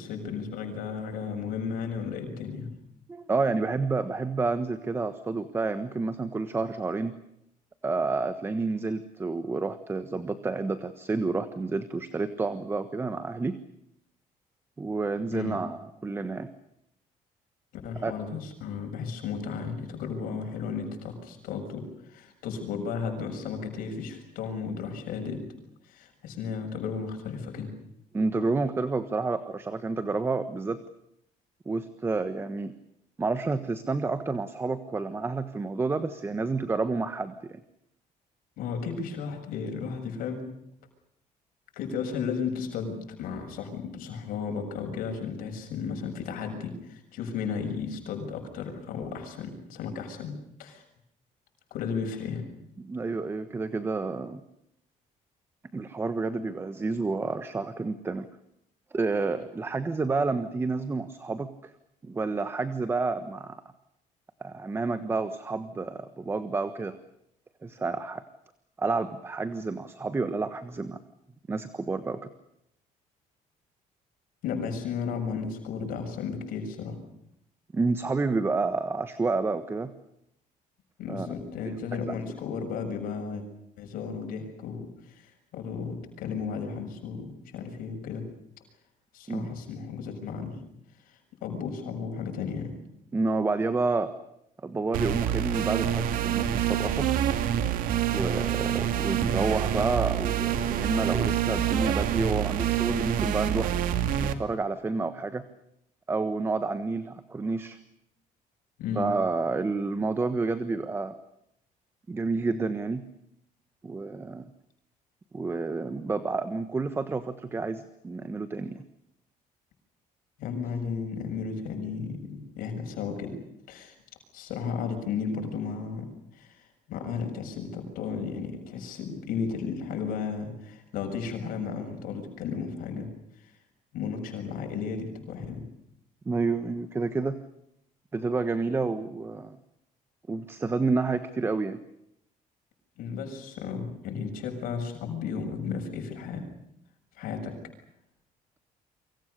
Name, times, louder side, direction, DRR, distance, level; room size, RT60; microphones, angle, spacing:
voice 1, 0.0-2.8 15.3-15.6 17.8-25.4 25.8-27.7 38.6-40.6 41.7-50.8 51.7-52.4 74.4-77.0 81.0-83.4 83.8-88.3 89.1-90.6 91.1-92.7 108.8-109.1 120.4-123.3 123.7-124.0 124.3-126.1 126.3-133.1 133.4-133.5 133.9-135.7 143.0-146.4 147.2-147.5, left 6 dB, 80° left, 4 dB, 6.9 m, -34 dB
voice 2, 3.1-7.1 7.8-13.6 14.8-16.5 18.0-18.1 28.1-30.8 31.6-32.7 33.2-37.6 52.8-54.4 55.7-58.3 58.9-61.7 62.0-63.6 64.4-67.0 67.6-68.2 68.8-71.0 71.5-72.2 77.7-79.9 81.1-81.3 82.0-82.1 89.3-89.5 93.1-94.1 94.6-97.1 98.1-103.7 104.2-105.4 106.1-107.8 108.9-111.2 112.1-113.0 113.8-114.5 115.3-118.8 136.2-137.4 138.1-139.6 140.3-141.8, right 3 dB, 15° right, 11 dB, 1.4 m, -29 dB
sound 1, 94.9-104.3, right 10 dB, 75° right, 2.5 m, -27 dB
28.5 x 25.0 x 6.8 m, 0.77 s
cardioid pair, 155°, 14 cm